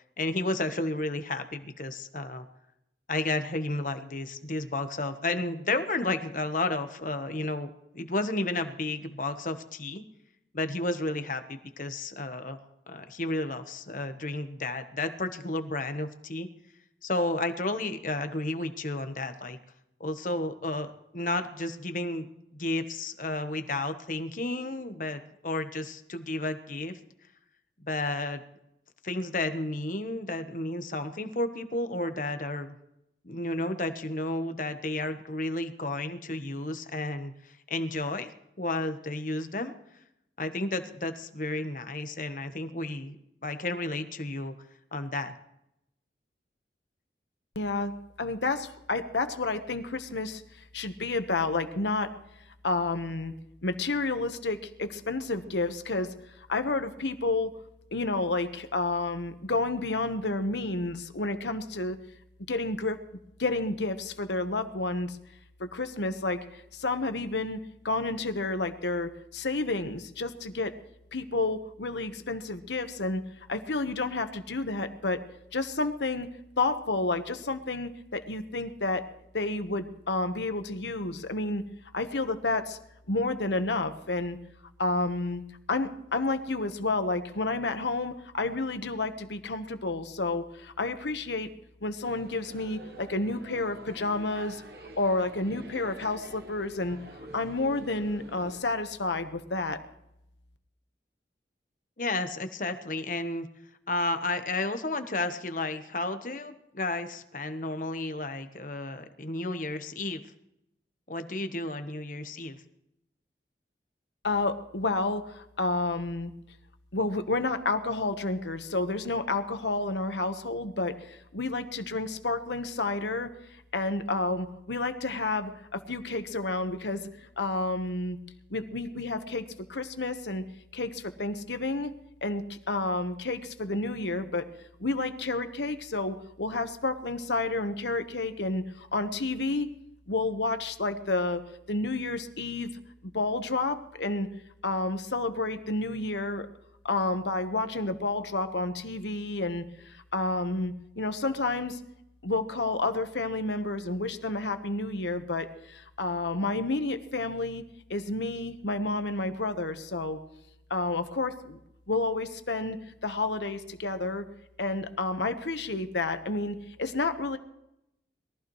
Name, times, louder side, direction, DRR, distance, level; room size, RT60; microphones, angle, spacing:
voice 1, 0.2-2.4 3.1-7.7 7.9-10.0 10.5-12.6 12.9-16.5 17.0-19.6 20.0-27.0 27.9-28.4 29.0-32.7 33.2-37.3 37.7-38.3 38.6-39.7 40.4-43.2 43.4-44.5 44.9-45.3 102.0-103.5 103.9-110.2 111.1-112.6, left 2 dB, 50° left, 9 dB, 1.1 m, -32 dB
voice 2, 47.5-47.9 48.2-50.4 50.7-52.1 52.6-53.3 53.6-56.1 56.5-57.5 57.9-62.0 62.5-63.0 63.4-65.2 65.6-70.7 71.1-73.2 73.5-75.2 75.5-76.3 76.6-79.0 79.3-81.6 81.9-82.8 83.1-84.4 84.8-85.4 85.7-91.5 91.8-94.6 95.0-97.0 97.3-99.8 114.2-116.3 116.9-123.3 123.7-128.2 128.5-129.4 129.7-130.4 130.7-131.9 132.2-134.4 134.8-139.7 140.1-141.4 141.7-142.7 143.0-144.3 144.6-146.5 146.8-151.8 152.2-157.6 157.9-160.2 160.7-161.6 161.9-164.2 164.6-167.4, left 2 dB, 85° left, 9 dB, 1.2 m, -30 dB
sound 1, 92.0-98.6, right 1 dB, 60° right, 1.1 m, -47 dB
22.0 x 15.0 x 3.2 m, 0.83 s
head